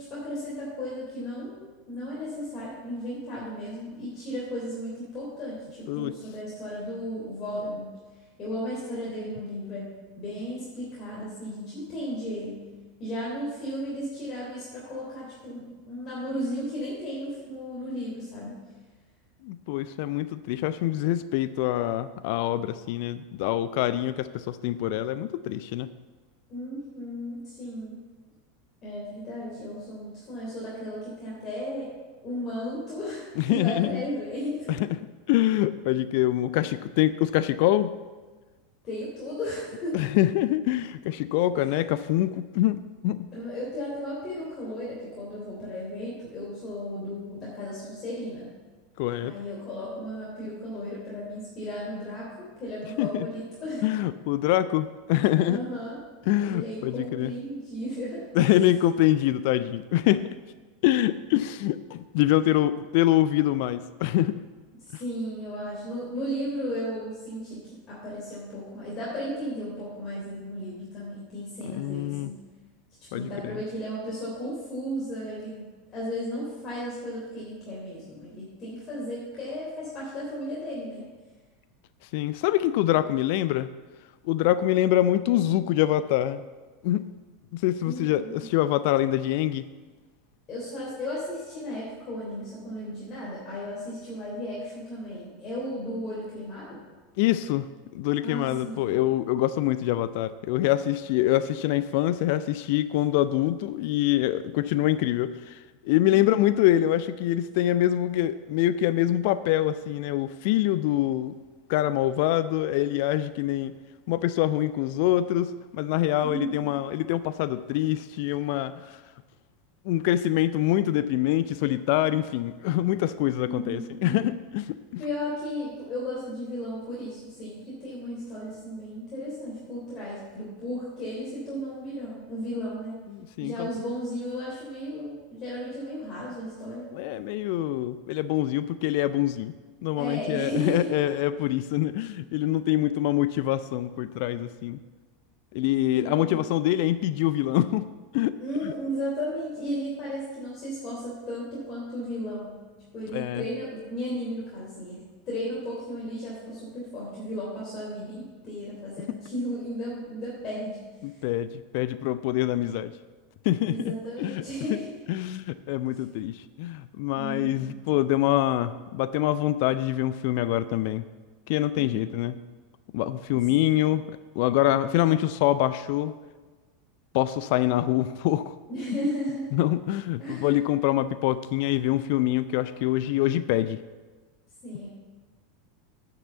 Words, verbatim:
tipo, acrescenta coisa que não, não é necessário, inventado mesmo, e tira coisas muito importantes, tipo, sobre a Putz. história do Voldemort. Eu amo a história dele no livro, é bem explicada, assim, a gente entende ele. Já no filme eles tiraram isso pra colocar, tipo, um namorozinho que nem tem no, no, no livro, sabe? Pô, isso é muito triste. Eu acho um desrespeito à, à obra, assim, né? Ao carinho que as pessoas têm por ela. É muito triste, né? Uhum, sim. É verdade, eu sou muito fã. Eu sou daquela que tem até o manto da Evento. Pode que o cachico... Tem os cachecol? Tenho tudo. Cachecol, caneca, funko. Eu eu tenho até uma peruca loira que quando eu vou para evento, eu sou do, da Casa Sonserina. Correto. Aí eu coloco uma peruca loira para me inspirar no Draco, que ele é meu favorito. O Draco? Aham. Ele é Pode crer. incompreendível. Ele é incompreendido, tadinho. Deviam ter, o- tê-lo ouvido mais. Sim, eu acho. No, no livro eu senti que apareceu um pouco mais. Dá pra entender um pouco mais ele no livro também. Tem cenas deles Hum, que, tipo, pode dá pra ver crer. que ele é uma pessoa confusa. Ele às vezes não faz as coisas porque ele quer mesmo. Ele tem que fazer porque faz parte da família dele, né? Sim. Sabe quem que o Draco me lembra? O Draco me lembra muito o Zuko de Avatar. Não sei se você já assistiu Avatar, a Lenda de Aang. Eu só eu assisti na época o anime, só que eu não lembro de nada. Aí eu assisti o live action também. É o do olho queimado? Isso, do Olho Ah, Queimado. Pô, sim. eu, eu gosto muito de Avatar. Eu reassisti, eu assisti na infância, reassisti quando adulto e eh, continua incrível. E me lembra muito ele, eu acho que eles têm a mesmo, que- meio que o mesmo papel, assim, né? O filho do cara malvado, ele age que nem uma pessoa ruim com os outros, mas na real ele tem uma, ele tem um passado triste, uma, um crescimento muito deprimente, solitário, enfim, muitas coisas acontecem. Pior que eu gosto de vilão por isso. Sempre tem uma história assim bem interessante por trás do porquê ele se tornou um vilão, um vilão, né? Sim, Já os com- bonzinhos eu acho meio, geralmente é meio raso a história. É meio. Ele é bonzinho porque ele é bonzinho. Normalmente é, É. é, é por isso, né? Ele não tem muito uma motivação por trás, assim. Ele, a motivação dele é impedir o vilão. Hum, exatamente. E ele parece que não se esforça tanto quanto o vilão. Tipo, ele É, treina, em anime no caso, assim, ele treina um pouquinho ali e já ficou super forte. O vilão passou a vida inteira fazendo aquilo e ainda, ainda perde. pede, pede pro poder da amizade. Exatamente. É muito triste. Mas, Hum. pô, deu uma. Bateu uma vontade de ver um filme agora também. Porque não tem jeito, né? O filminho. Agora, finalmente o sol baixou. Posso sair na rua um pouco. Não, vou ali comprar uma pipoquinha e ver um filminho que eu acho que hoje, hoje pede. Sim.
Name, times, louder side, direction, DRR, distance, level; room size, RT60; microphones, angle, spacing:
voice 1, 0.0-7.9 8.4-12.7 13.0-18.6 26.5-28.1 28.8-31.9 32.2-34.8 38.8-40.0 41.5-41.7 43.3-48.5 49.2-54.0 55.5-56.0 56.4-58.3 64.8-72.4 73.1-81.0 87.8-88.5 90.5-96.8 98.2-98.9 116.2-116.8 123.4-124.3 125.0-133.0 133.4-136.9 139.9-140.9 145.9-146.4 148.4-152.6 152.9-160.8 163.6-164.9 167.1-167.8 171.7-172.1 173.3-173.9 178.7-179.5 180.2-180.5 184.6-184.9, equal, 35° left, -6 dB, 3.3 m, -35 dB
voice 2, 19.4-25.9 33.5-34.0 34.9-35.0 35.3-37.9 39.9-43.3 49.0-49.3 53.0-53.3 53.8-55.6 56.3-57.3 58.4-60.3 60.8-64.4 71.6-72.3 73.1-73.5 82.1-83.7 84.2-86.4 86.8-87.0 87.5-89.6 97.2-97.7 97.9-105.5 105.9-111.3 111.7-113.7 114.1-118.7 119.8-125.0 133.1-133.7 136.9-139.5 139.8-144.8 145.5-147.8 148.1-148.4 148.6-148.7 153.1-153.4 161.0-162.9 163.4-163.9 164.2-164.4 165.1-171.0 171.5-172.4 172.9-176.1 177.1-178.6 179.5-183.8, left 14 dB, 55° left, 14 dB, 0.4 m, -25 dB
9.3 x 6.7 x 8.0 m, 1.3 s
figure-of-eight pair, 85°, 0 cm